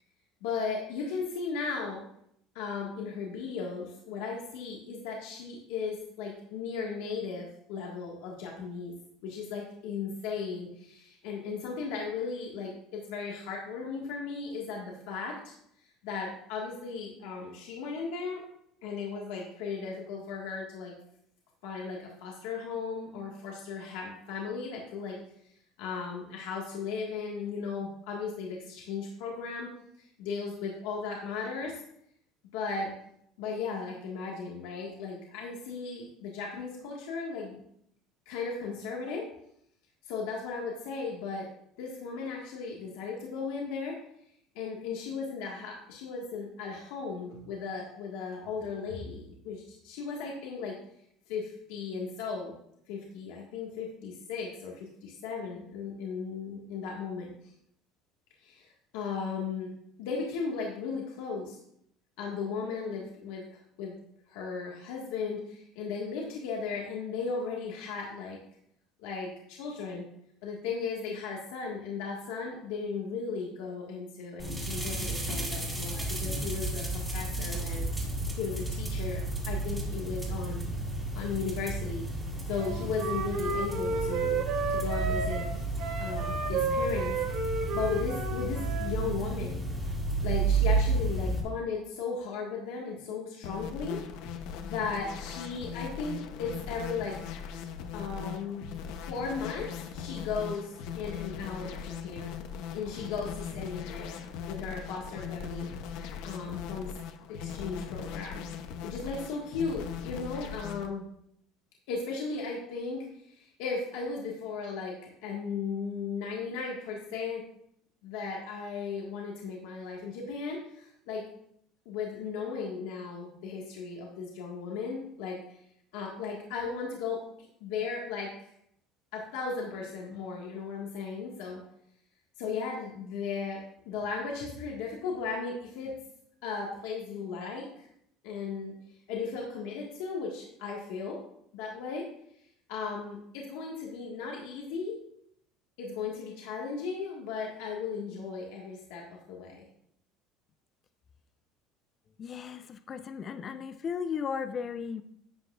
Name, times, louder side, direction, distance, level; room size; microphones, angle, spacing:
voice 1, 0.4-2.0 2.5-8.9 9.2-15.5 16.0-18.4 18.8-20.9 21.6-25.2 25.8-29.7 30.2-31.8 32.5-32.9 33.4-37.6 38.2-39.3 40.0-41.5 41.8-44.0 44.5-50.7 51.3-52.5 52.9-57.5 58.4-59.7 60.0-61.6 62.2-64.0 64.3-68.4 69.0-70.0 70.4-77.9 78.4-80.6 81.1-82.2 82.5-85.4 86.0-87.2 87.7-89.6 90.2-94.0 94.6-97.2 97.9-98.6 99.1-102.3 102.7-104.2 104.5-105.7 106.2-106.9 107.3-108.4 108.8-111.0 111.9-117.4 118.0-121.2 121.8-125.6 125.9-128.5 129.1-131.6 132.4-135.9 136.4-137.9 138.2-138.7 139.1-141.2 141.5-142.0 142.7-145.0 145.8-149.6, left 5 dB, 85° left, 1.7 m, -36 dB
sound 1, 74.4-91.4, right 2 dB, 5° right, 1.9 m, -32 dB
Wind instrument woodwind instrument, 82.6-88.9, right 4 dB, 70° right, 1.9 m, -32 dB
sound 2, 93.4-110.9, left 7 dB, 60° left, 0.8 m, -40 dB
voice 2, 152.2-155.0, left 6 dB, 25° left, 0.3 m, -35 dB
11.5 x 8.3 x 2.5 m
cardioid pair, 175°, 0 cm